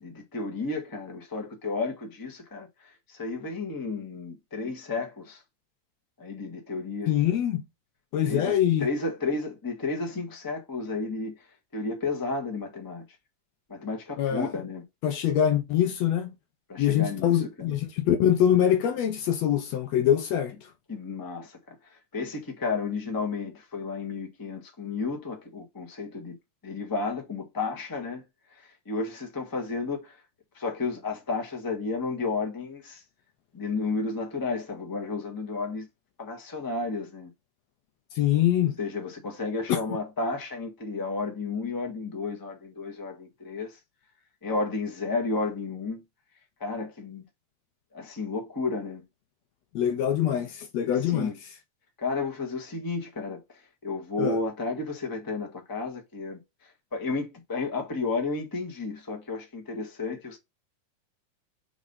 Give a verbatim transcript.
de, de teoria, cara, o histórico teórico disso, cara, isso aí vem em três séculos aí de, de teoria. Sim, pois três, é. E... Três, três, de três a cinco séculos aí de teoria pesada de matemática. Matemática pura, é, né? Para chegar nisso, né? Pra e, chegar a gente nisso, tá, e a gente implementou numericamente essa solução, que aí deu certo. Que massa, cara. Pense que, cara, originalmente foi lá em mil e quinhentos com Newton, o conceito de derivada como taxa, né? E hoje vocês estão fazendo, só que os, as taxas ali eram de ordens de números naturais, estava agora já usando de ordens fracionárias, né? Sim. Ou seja, você consegue achar uma taxa entre a ordem um e a ordem dois, a ordem dois e a ordem três, em ordem zero e ordem um. Cara, que, assim, loucura, né? Legal demais, legal Sim. demais. Cara, eu vou fazer o seguinte, cara. Eu vou, à tarde você vai estar aí na tua casa, que eu, a priori eu entendi, só que eu acho que é interessante os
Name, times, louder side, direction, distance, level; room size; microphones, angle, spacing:
voice 1, 0.0-5.4 6.2-7.1 8.2-11.5 11.7-13.0 13.7-14.8 16.7-17.8 20.9-21.8 22.1-26.4 26.6-28.2 28.5-30.2 30.5-33.0 33.5-35.9 36.2-37.3 38.8-43.8 44.4-46.0 46.6-47.2 47.9-49.0 50.9-51.4 52.0-60.4, left 3 dB, 10° left, 1.0 m, -32 dB
voice 2, 7.1-7.6 8.1-8.9 14.2-14.5 15.0-16.3 16.8-20.5 38.1-38.8 49.7-51.3 54.2-54.4, left 10 dB, 75° left, 1.7 m, -24 dB
5.1 x 3.7 x 5.5 m
omnidirectional pair, 3.4 m